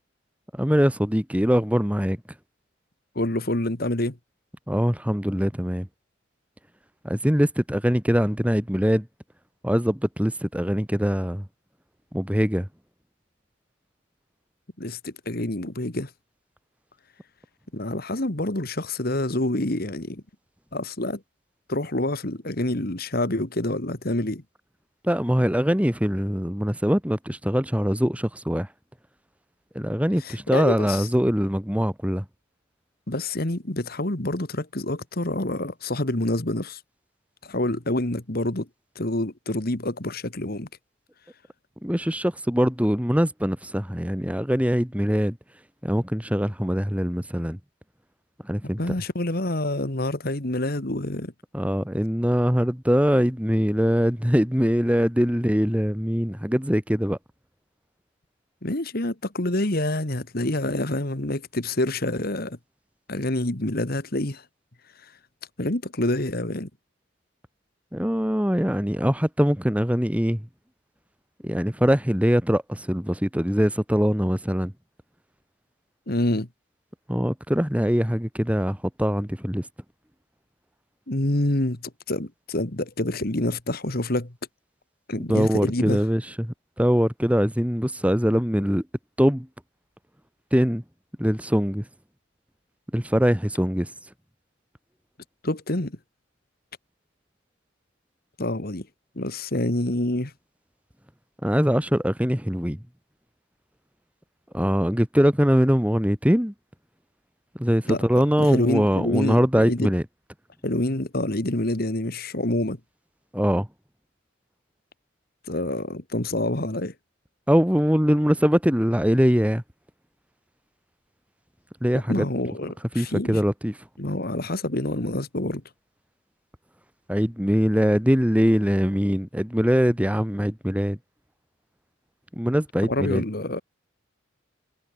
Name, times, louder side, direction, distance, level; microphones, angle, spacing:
voice 1, 0.6-2.2 4.7-5.9 7.0-9.0 9.6-11.4 12.1-12.7 25.0-28.7 29.8-32.2 41.8-45.4 45.8-47.6 48.5-48.8 51.5-57.2 67.9-70.4 71.4-74.7 77.1-79.6 85.3-88.8 89.2-89.5 90.5-90.8 91.2-91.8 92.9-93.9 101.4-102.8 104.5-106.5 107.6-110.0 113.3-113.7 117.5-119.6 121.8-122.2 123.0-123.7 127.1-131.0 132.4-133.2, equal, 5° right, 2.3 m, -22 dB
voice 2, 3.2-4.2 14.8-16.1 17.7-20.2 20.7-21.2 21.7-24.4 30.2-31.1 33.1-36.8 37.4-38.7 39.0-40.7 48.8-51.3 58.6-62.6 63.1-64.4 65.0-65.1 65.6-66.7 76.1-76.5 81.1-84.3 85.1-86.1 95.4-95.9 98.4-98.9 99.2-100.3 107.9-108.0 108.4-109.9 110.6-112.8 115.5-116.9 122.1-123.4 124.0-125.6 132.8-133.6, left 1 dB, 50° left, 2.2 m, -27 dB
head